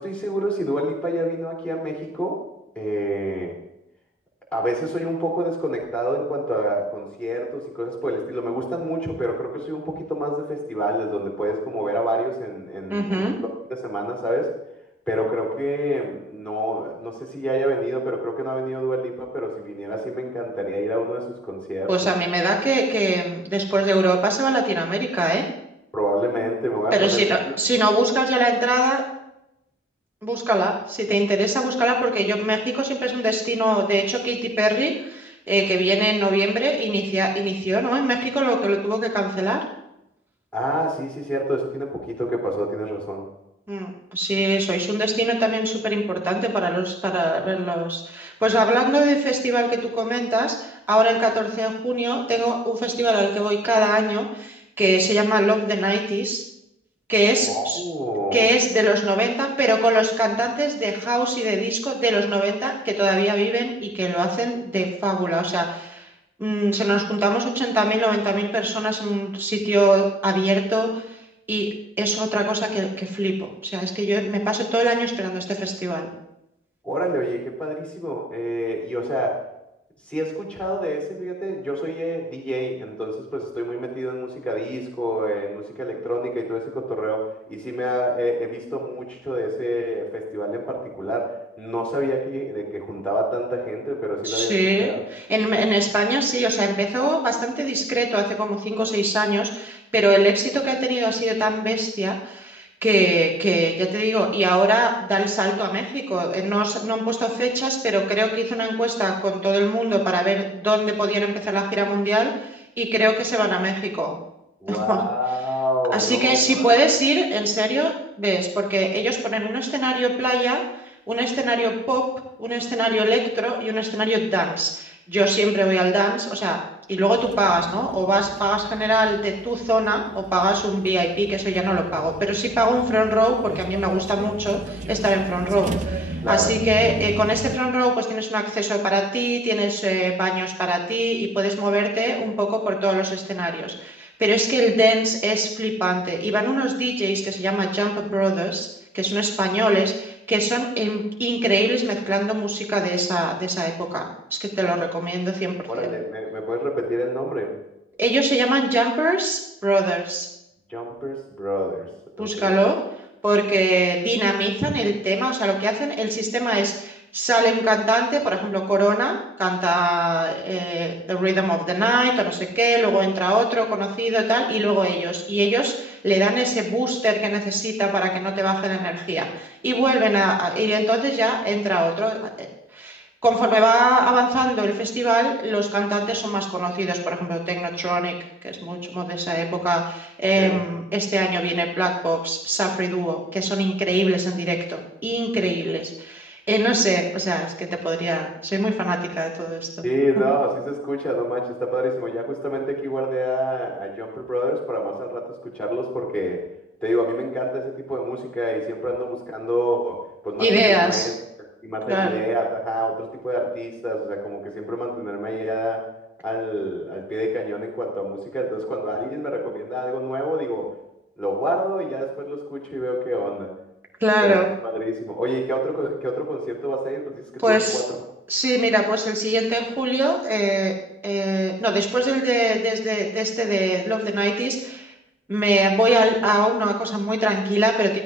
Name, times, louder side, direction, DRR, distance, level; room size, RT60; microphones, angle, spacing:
voice 1, 0.0-2.4 2.7-3.5 4.5-13.2 13.8-14.5 15.1-21.9 25.9-27.6 40.5-43.2 57.4-58.5 76.8-79.4 80.1-91.3 91.6-94.5 94.8-95.0 114.6-116.7 136.2-136.5 155.7-157.5 160.7-161.9 162.2-162.5 190.4-190.6 199.8-206.4 206.8-211.1 211.6-215.8 216.2-220.7 221.2-223.5 224.2-224.4 224.6-227.8, equal, 5° left, -2 dB, 3.0 m, -27 dB
voice 2, 12.9-13.4 21.9-25.4 26.9-29.0 30.2-39.6 43.7-56.4 57.1-57.8 58.3-66.1 66.4-71.0 71.5-71.7 72.0-73.3 73.6-76.1 94.2-94.9 95.3-114.2 114.7-115.0 115.9-120.6 121.1-122.0 122.4-126.6 126.9-148.7 148.9-154.0 154.3-155.9 158.0-160.3 162.2-162.8 163.2-182.5 182.7-188.1 188.4-199.7 210.4-211.1 211.9-212.2 224.0-224.5 227.4-227.8 228.3-230.7 231.0-234.9 235.3-238.0, right 1 dB, 10° right, -1 dB, 1.7 m, -22 dB
sound 1, 127.1-137.6, right 2 dB, 45° right, 0.6 m, -34 dB
16.0 x 13.5 x 2.5 m, 0.83 s
head